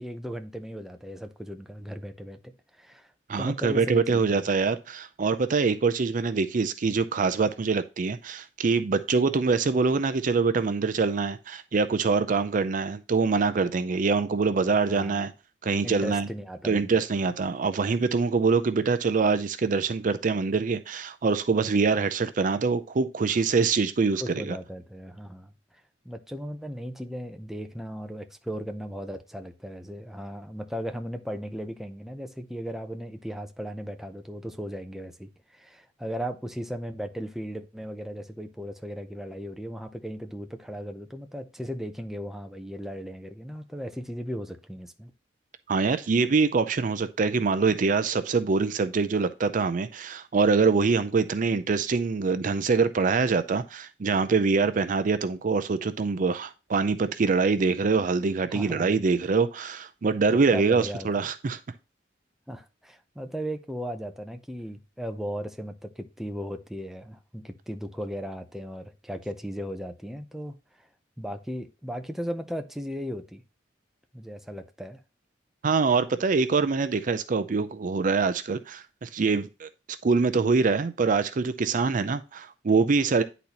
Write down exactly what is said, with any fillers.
एक दो घंटे में ही हो जाता है ये सब कुछ उनका घर बैठे बैठे। तो हाँ, घर मतलब ये बैठे सही बैठे हो चीज़ है। जाता है यार। और पता है एक और चीज़ मैंने देखी, इसकी जो खास बात मुझे लगती है कि बच्चों को तुम वैसे बोलोगे ना कि चलो बेटा मंदिर चलना है या कुछ और काम करना है तो वो मना कर देंगे, या उनको बोलो बाजार जाना हाँ, है, कहीं चलना इंटरेस्ट है, नहीं आता तो बिल्कुल। इंटरेस्ट नहीं आता। और वहीं पे तुम उनको बोलो कि बेटा चलो आज इसके दर्शन करते हैं मंदिर के, और उसको बस वी आर हेडसेट पहना दो, वो खूब खुशी से इस चीज़ को यूज़ खुश हो करेगा। जाता है तो हाँ हाँ। बच्चों को मतलब नई चीज़ें देखना और एक्सप्लोर करना बहुत अच्छा लगता है वैसे। हाँ मतलब अगर हम उन्हें पढ़ने के लिए भी कहेंगे ना, जैसे कि अगर आप उन्हें इतिहास पढ़ाने बैठा दो तो वो तो सो जाएंगे वैसे ही। अगर आप उसी समय बैटल फील्ड में वगैरह, जैसे कोई पोरस वगैरह की लड़ाई हो रही है वहाँ पे कहीं पे दूर पे खड़ा कर दो तो मतलब अच्छे से देखेंगे वो, हाँ भाई ये लड़ रहे हैं करके ना, मतलब ऐसी चीज़ें भी हो सकती हैं इसमें। हाँ यार, ये भी एक ऑप्शन हो सकता है कि मान लो इतिहास सबसे बोरिंग सब्जेक्ट जो लगता था हमें, और अगर वही हमको इतने इंटरेस्टिंग ढंग से अगर पढ़ाया जाता, जहाँ पे वी आर पहना दिया तुमको और सोचो तुम ब- पानीपत की लड़ाई देख रहे हो, हल्दी घाटी की लड़ाई हाँ देख रहे हो, बट डर तो भी क्या लगेगा उसमें मजा थोड़ा। आता। हाँ, मतलब एक वो आ जाता ना कि वॉर से मतलब कितनी वो होती है, कितनी दुख वगैरह आते हैं और क्या क्या चीज़ें हो जाती हैं। तो बाकी बाकी तो सब मतलब अच्छी चीज़ें ही होती, मुझे ऐसा लगता है। हाँ, और पता है एक और मैंने देखा इसका उपयोग हो रहा है आजकल, ये स्कूल में तो हो ही रहा है, पर आजकल जो किसान है ना, वो भी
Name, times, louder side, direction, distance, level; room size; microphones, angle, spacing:
voice 1, 0.0-3.1 3.4-4.4 14.7-15.3 15.8-17.0 24.2-25.5 26.0-45.1 58.5-59.0 60.1-61.3 62.5-70.9 71.2-73.4 74.1-75.0, equal, ahead, 0.6 m, -37 dB
voice 2, 3.3-15.3 15.6-16.3 16.6-24.6 45.7-61.6 75.6-79.7 80.0-83.2, right 4 dB, 50° right, 0.5 m, -24 dB
10.0 x 4.0 x 2.9 m
head